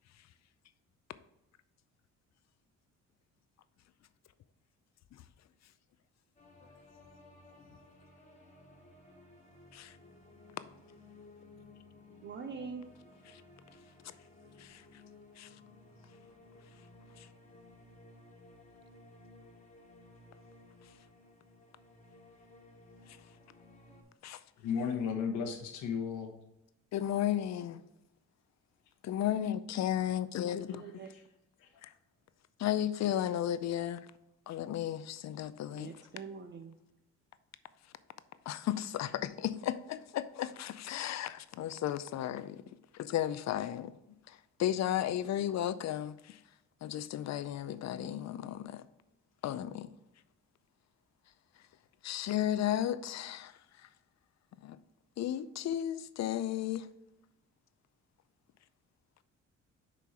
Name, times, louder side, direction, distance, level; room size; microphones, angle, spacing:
sound 1, 6.4-24.0, left 2 dB, 25° left, 1.5 m, -57 dB
voice 1, 12.2-12.8 30.7-31.1 35.7-36.8, right 5 dB, 35° right, 0.6 m, -44 dB
voice 2, 24.6-26.3 30.7-31.2 31.6-31.7, left 6 dB, 90° left, 1.3 m, -35 dB
voice 3, 26.9-27.8 29.0-30.8 31.8-31.9 32.6-34.1 34.5-35.9 38.5-42.6 42.9-43.9 44.3-46.4 46.8-48.8 49.4-49.9 52.0-53.9 54.6-54.8 55.2-56.9, left 11 dB, 60° left, 0.6 m, -34 dB
7.0 x 4.6 x 4.7 m
cardioid pair, 90°, 30 cm